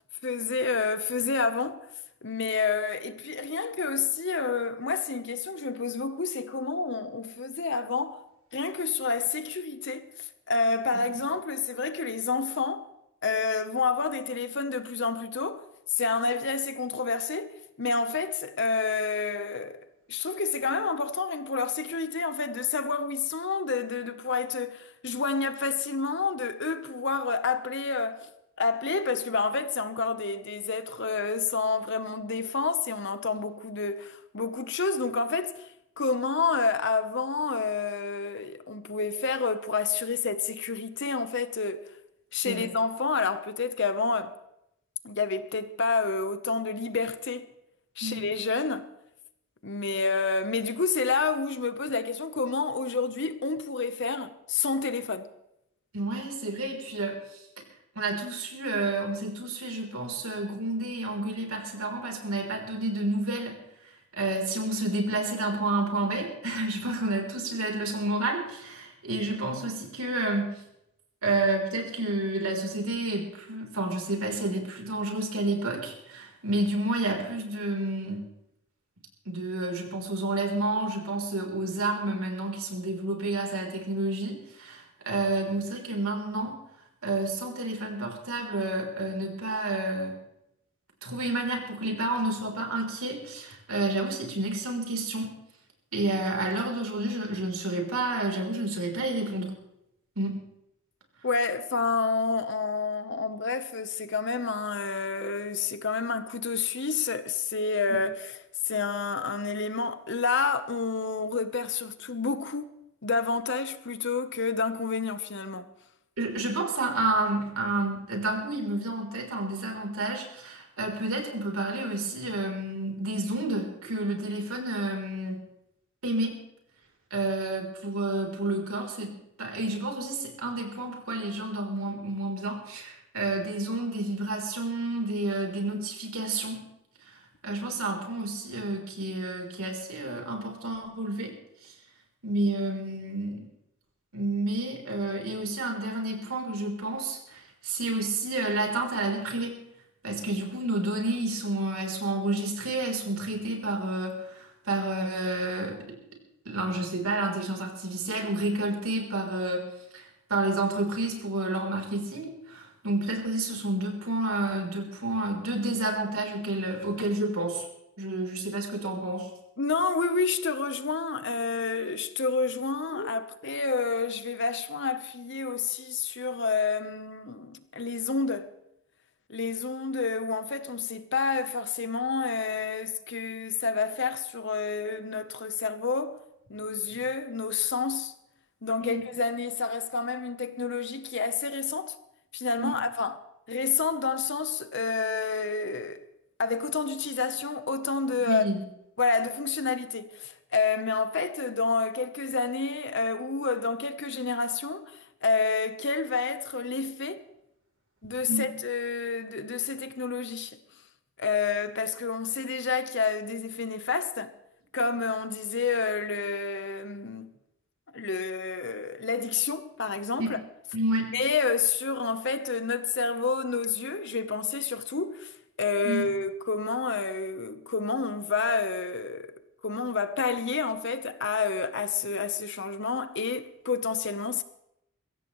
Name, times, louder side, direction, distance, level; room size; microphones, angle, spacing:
voice 1, 0.2-1.8 2.2-8.2 8.5-10.1 10.5-12.9 13.2-15.6 16.0-19.8 20.1-28.3 28.6-35.7 36.0-41.8 42.3-44.3 45.0-47.5 48.0-48.9 49.6-55.3 101.2-108.4 108.7-112.7 113.0-115.7 169.6-178.5 179.3-186.2 186.5-188.2 188.6-191.9 192.3-193.2 193.5-196.0 196.4-198.5 199.0-207.2 208.0-210.6 211.2-214.3 214.7-217.3 217.9-220.4 221.1-225.3 225.6-229.3 229.6-234.4, left 4 dB, 60° left, 0.9 m, -29 dB
voice 2, 55.9-57.2 58.0-63.6 64.1-70.6 71.2-78.3 79.3-86.5 87.0-90.2 91.0-95.3 95.9-99.6 100.2-100.5 107.9-108.0 116.2-125.4 126.0-126.4 127.1-136.6 137.4-141.3 142.2-143.5 144.1-149.6 150.0-155.9 156.5-159.7 159.9-167.7 168.0-169.3 188.8-189.0 192.6-192.8 198.1-198.6 208.3-208.5 220.2-220.3 220.7-221.2 225.8-226.1, right 2 dB, 90° right, 3.7 m, -30 dB
22.5 x 16.0 x 3.1 m
head